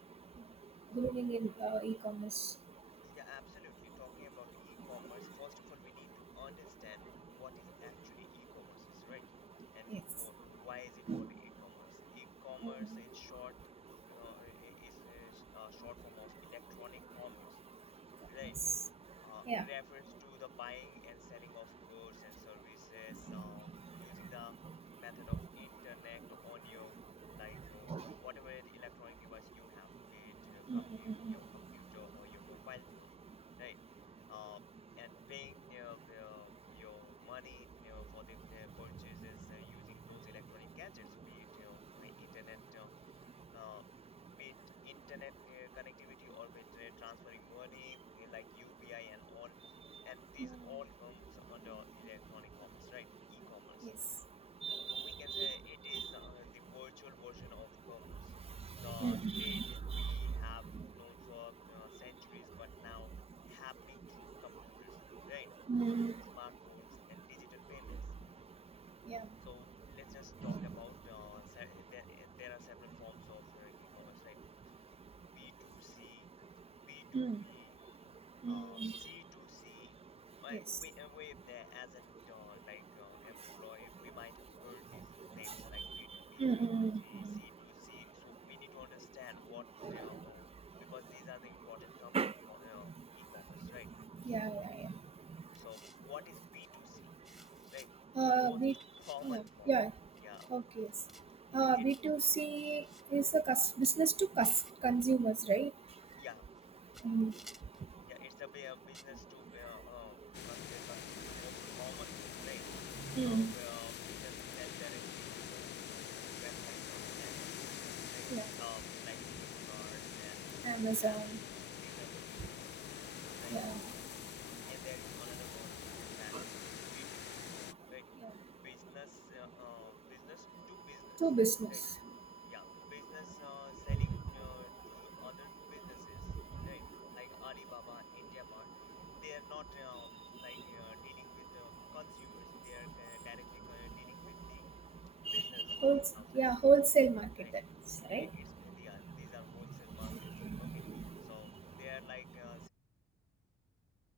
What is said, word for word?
grooming in uh, e-commerce. Yeah, absolutely. Talking about e-commerce, first of all, we need to understand what is actually e-commerce is, right? And Yes. wh- why is it called e-commerce? E-commerce, in short, uh, i- is is a short form of electronic commerce, right? Yes. Uh, Yeah. refers to the buying and selling of goods and services um, using the method of internet on your, like uh, whatever the electronic device you have, be it uh, compu- your computer or your mobile phone, right? uh, and paying uh, uh, your money you know, for the uh, purchases uh, using those electronic gadgets, be it you know, by internet uh, uh, be it internet uh, connectivity or be it uh, transferring money uh, like U P I and all, and these all comes under electronic commerce, right? E-commerce. Yes. So we can say it is uh, the virtual version of commerce, the trade we have known for uh, centuries, but now happening through computers, right? Smartphones and digital payments. Yeah. So let's just talk about uh, se- there, there are several forms of uh, e-commerce, right? B two C, B two B, uh, C two C. Like we, Yes. uh, we uh, as an uh, like uh, employee, we might have heard these names like B two B, B two C, C two C. So we need to understand what uh, uh, because these are the important terms of co- uh, e-commerce, right? Yeah. Yeah. Yeah. So what is B two C, right? The Uh, most B, yeah, common form. yeah, Yeah. okay. Yes. Uh, It B two C is a cus- business to cus- consumers, right? yeah. Mm. Yeah, it's a way of business to uh, uh, cons- uh, consumer, the most common form, right? Uh, Mm. where business sell directly to consumers through websites or channels, right? Yeah. Uh, like Flipkart and Amazon. Amazon. These are the B two C, right? Yeah. And there is another one that is B two B, right? Yeah. Business, uh, uh, business to To business, right? business. Yeah, business uh, selling uh, to other businesses, right? Like Alibaba, India Mart. They are not um, like uh, dealing with the consumers. They are uh, directly uh, dealing with the business Wholes- outside, yeah, wholesale market, right? that is, right? It, it's yeah, these are wholesale markets. Okay, so they are like uh,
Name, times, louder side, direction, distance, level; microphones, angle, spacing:
voice 1, 0.9-2.5 11.1-11.3 12.6-12.7 19.5-19.6 27.9-28.0 30.7-30.8 31.3-31.4 54.6-55.6 55.9-56.0 59.0-59.7 59.9-60.1 65.7-66.1 69.1-69.2 77.1-77.4 78.4-78.9 80.5-80.6 86.4-87.0 89.8-89.9 92.1-92.3 94.3-94.6 98.2-98.7 99.2-99.4 99.7-99.9 100.5-100.9 101.5-102.8 103.1-104.5 104.8-105.7 107.0-107.3 113.2-113.5 118.3-118.4 120.6-121.2 123.5-123.7 126.3-126.4 131.2-131.7 145.3-146.0 146.3-147.3 148.1-148.3, right 5 dB, 30° right, 0.8 m, -32 dB
voice 2, 3.0-9.2 9.7-13.6 14.1-17.6 18.3-18.5 18.8-18.9 19.2-24.5 25.0-26.9 27.3-27.9 28.2-33.1 33.6-34.6 35.0-43.8 44.3-44.5 44.8-49.8 50.0-54.1 54.9-58.3 58.8-59.6 59.9-63.1 63.5-65.0 65.3-65.5 66.3-68.3 69.4-74.4 74.6-74.9 75.2-76.3 76.7-78.2 78.5-79.9 80.4-93.9 94.3-94.7 95.5-97.1 97.7-97.9 98.3-98.6 98.9-99.8 100.2-100.5 101.5-101.8 106.2-106.7 108.0-117.5 118.1-122.8 123.4-123.6 124.7-127.4 127.9-131.3 131.7-131.8 132.4-136.3 136.6-136.8 137.1-144.7 145.3-146.2 147.4-147.5 147.9-150.3 150.6-152.7, left 14 dB, 90° left, 6.4 m, -54 dB
sound 1, 95.5-96.1 96.6-96.7 97.0-97.9 98.4-99.6 100.1-100.5 100.8-101.3 101.9-103.0 103.5-105.2 106.0-106.7 106.9-107.9 108.5-109.1, equal, ahead, 4.0 m, -59 dB
Wind through the grass, 110.3-127.7, left 12 dB, 60° left, 0.6 m, -46 dB
sound 2, 130.1-145.9, right 5 dB, 50° right, 1.9 m, -55 dB
cardioid pair, 90°, 20 cm